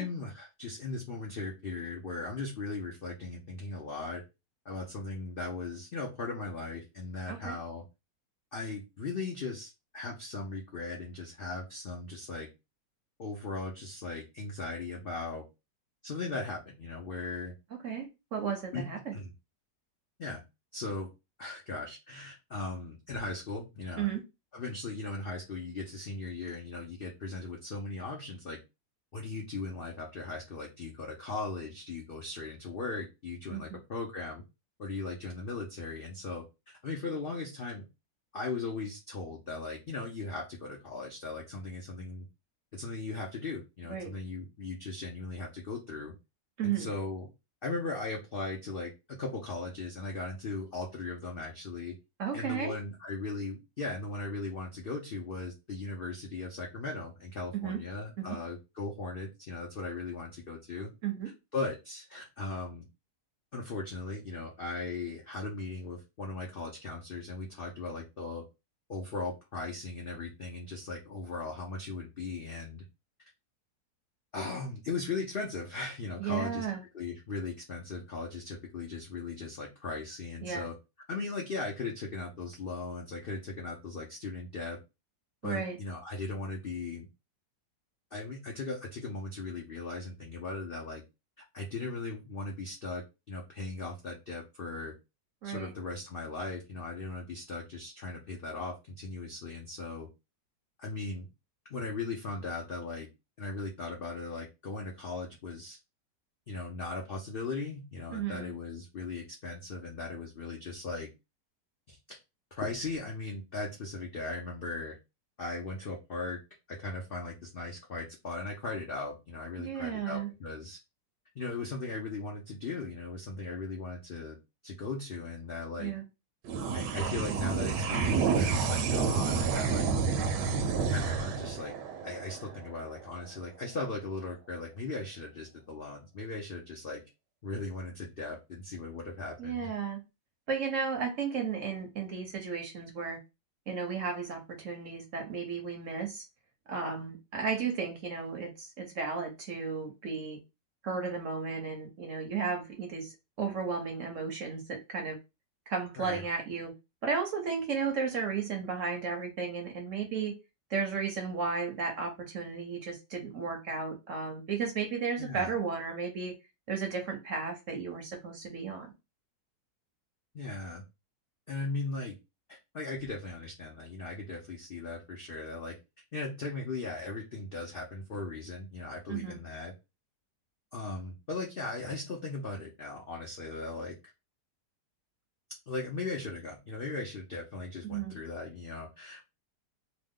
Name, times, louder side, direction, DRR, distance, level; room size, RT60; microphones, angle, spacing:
voice 1, 0.0-4.2 4.6-7.8 8.5-12.5 13.2-15.4 16.0-17.5 18.7-18.9 19.1-19.3 20.2-20.4 20.7-21.1 21.4-24.1 24.5-28.6 29.1-34.4 34.8-37.8 38.3-42.3 42.7-46.1 46.6-47.3 47.6-52.0 52.3-60.9 61.5-62.9 63.5-68.4 68.9-72.8 74.3-76.7 76.9-80.7 81.1-84.8 85.4-87.1 88.1-91.0 91.5-94.9 95.4-100.1 100.8-101.3 101.7-103.1 103.4-105.8 106.5-111.1 111.9-112.2 112.5-115.0 115.4-116.4 116.7-120.8 121.3-124.4 124.6-125.9 126.7-129.9 130.9-131.7 132.0-137.0 137.4-139.7 156.0-156.2 165.2-165.5 170.3-170.8 171.5-172.1 172.5-175.8 176.1-179.7 180.7-183.9 185.7-189.2, left 3 dB, 85° left, 0 dB, 0.4 m, -38 dB
voice 2, 17.8-19.1 24.0-24.2 33.5-33.8 43.9-44.1 46.6-46.9 52.2-52.8 57.6-57.8 58.2-58.3 61.0-61.3 76.2-76.8 80.4-80.7 85.4-85.8 95.4-95.7 108.1-108.5 119.6-120.3 125.8-126.0 139.4-140.0 140.5-143.2 143.7-146.2 146.7-150.4 150.8-153.1 153.4-155.2 155.7-156.7 157.0-160.3 160.7-166.3 166.7-168.9 179.1-179.4 187.8-188.2, right 5 dB, 60° right, 4 dB, 0.8 m, -34 dB
sound 1, 126.4-133.2, right 5 dB, 80° right, 1.1 m, -29 dB
3.0 x 2.1 x 3.6 m, 0.25 s
omnidirectional pair, 1.9 m